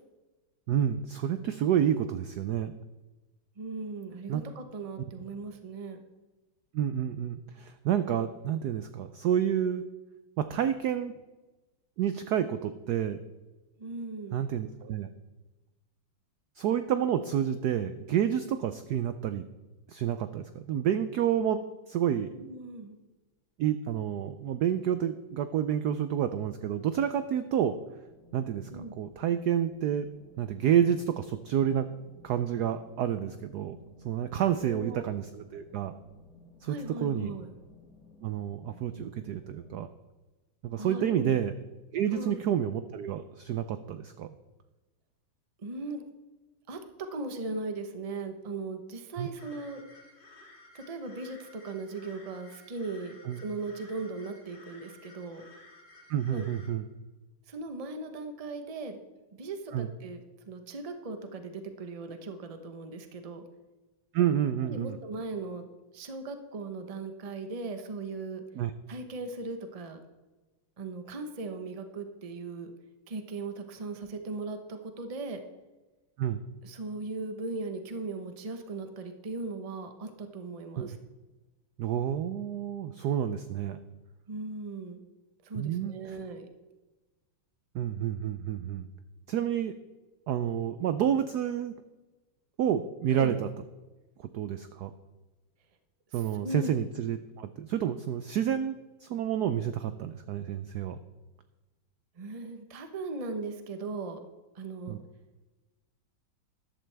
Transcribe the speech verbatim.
うん、それってすごいいいことですよね。うーん、ありがなたかったなって思いますね。うんうんうん。なんか、なんて言うんですか、そういう、ま、体験に近いことって、うーん。なんて言うんですかね、そういったものを通じて、芸術とか好きになったりしなかったですか？でも勉強もすごい、うん。いあの、ま、勉強って学校で勉強するとこだと思うんですけど、どちらかっていうと、なんて言うんですか、こう体験って、なんて芸術とかそっち寄りな感じがあるんですけど、そのね、感性を豊かにするというか、そういったとこはいはいろにはい。あの、アプローチを受けているというか、なんかそういった意味あ、で、芸術にうん。興味を持ったりはしなかったですか？うーん、あったかもしれないですね。あの、実うん、際その、例えば美術とかの授業が好きにうん、その後どんどんなっていくんですけど、うん、ふんま、ふんふん。その前の段階で、美術とうん。かってその中学校とかで出てくるような教科だと思うんですけど、うんうんうんよりもっとうん。前の小学校の段階で、そういうはい。体験するとか、あの、感性を磨くっていう経験をたくさんさせてもらったことで、うん。そういう分野に興味を持ちやすくなったりっていうのはあったと思います。うん。おお、そうなんですね。うーん、そうですうーん。ね。うん、ふんふんふんふん。ちなみに、あの、ま、動物を見はい。られたとことですか？その、先生に連れてってもらって、それともその自然そのものを見せたかったんですかね、先生は。うーん、多分なんですけど、あの、うん。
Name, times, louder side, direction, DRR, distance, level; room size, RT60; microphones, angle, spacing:
voice 1, 0.7-2.7 4.3-4.4 6.7-9.9 10.4-11.1 12.0-13.2 14.3-15.1 16.6-19.4 19.9-22.3 23.6-27.8 28.3-30.1 30.4-31.9 32.2-33.8 34.0-35.9 36.6-36.8 37.0-37.3 38.2-39.9 40.6-41.5 41.9-44.3 49.2-49.3 53.3-53.4 56.1-56.8 59.7-59.9 64.1-65.0 68.5-68.7 76.2-76.4 80.8-81.0 81.8-83.8 85.5-85.9 87.7-88.9 89.3-89.7 90.3-91.8 92.6-93.5 94.2-94.9 96.1-101.0 104.9-105.0, right 9 dB, 80° right, 11 dB, 0.9 m, -29 dB
voice 2, 3.6-6.0 13.8-14.4 22.4-23.0 28.7-29.0 34.6-35.1 36.6-37.5 40.8-41.4 42.1-42.5 45.6-46.0 46.7-49.8 50.7-55.4 56.3-56.5 57.5-59.0 59.3-60.2 60.5-63.4 64.6-68.4 68.9-70.0 70.8-72.7 73.1-75.4 76.6-81.0 84.3-85.0 85.4-86.5 93.1-93.4 96.1-96.7 102.2-104.2 104.5-104.9, right 3 dB, 30° right, 7 dB, 0.6 m, -38 dB
sound 1, 28.1-39.8, left 2 dB, 5° right, 1.7 m, -56 dB
sound 2, 49.4-56.7, left 2 dB, 25° left, 2.0 m, -55 dB
14.0 x 11.5 x 3.4 m, 1.2 s
omnidirectional pair, 2.3 m